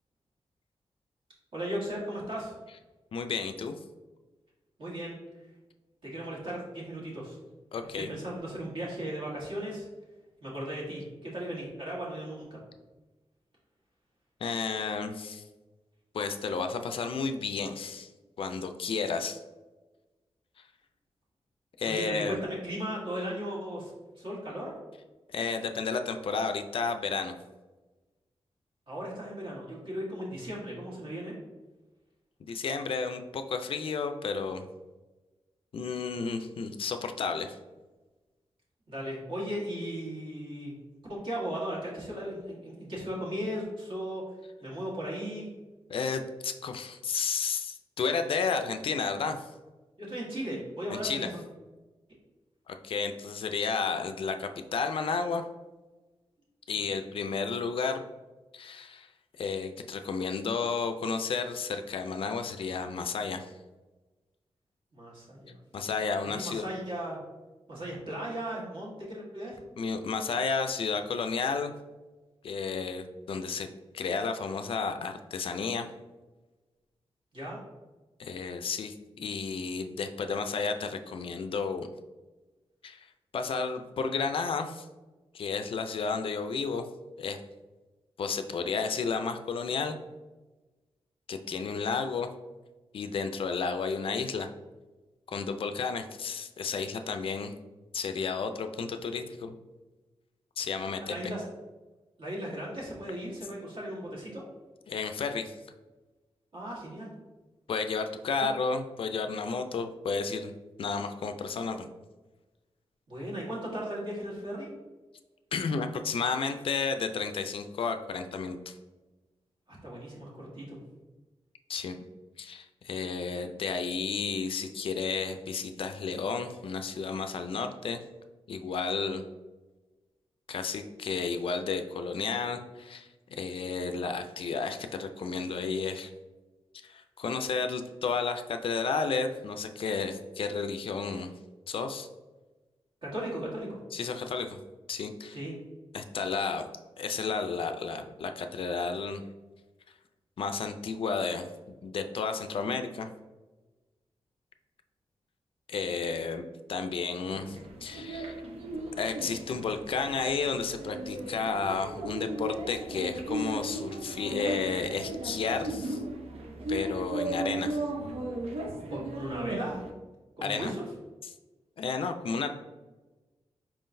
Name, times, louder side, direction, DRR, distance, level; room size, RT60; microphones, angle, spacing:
voice 1, 1.5-2.5 4.8-5.2 6.0-7.4 7.9-9.9 10.4-12.6 21.8-24.7 28.9-31.3 38.9-40.7 41.1-44.2 44.6-45.5 50.0-51.4 56.7-56.8 64.9-65.5 66.2-67.2 67.7-69.6 77.3-77.6 100.9-101.5 102.2-104.4 106.5-107.1 108.4-108.5 113.1-114.7 119.7-120.8 143.0-143.8 145.3-145.5 168.9-169.8 170.4-170.8, equal, 55° right, -4 dB, 1.4 m, -37 dB
voice 2, 3.1-3.7 7.7-8.1 14.4-15.4 16.1-18.1 18.4-19.4 21.8-22.4 25.3-27.3 32.4-34.6 35.7-37.6 45.9-49.5 50.9-51.3 52.7-55.4 56.7-58.0 58.5-59.1 59.4-63.5 65.7-66.6 69.8-71.7 72.4-73.7 73.9-75.9 78.2-81.9 82.8-83.1 83.3-84.9 85.3-86.9 87.2-87.4 88.2-90.0 91.3-92.3 92.9-94.5 95.3-97.5 97.9-99.6 100.6-101.1 104.9-105.5 107.7-110.5 110.8-111.9 115.5-118.7 121.7-122.0 122.4-128.0 128.5-129.2 130.5-136.1 136.8-141.3 141.7-142.1 143.9-144.6 144.9-145.4 145.9-146.7 147.0-149.2 150.4-153.1 155.7-158.4 159.0-166.0 166.7-167.8 170.4-170.7 171.8-172.6, left 5 dB, 60° left, 7 dB, 0.3 m, -32 dB
sound 1, 157.3-169.9, right 1 dB, 75° right, 0.6 m, -36 dB
4.5 x 3.8 x 2.6 m, 1.2 s
wide cardioid pair, 135°, 10 cm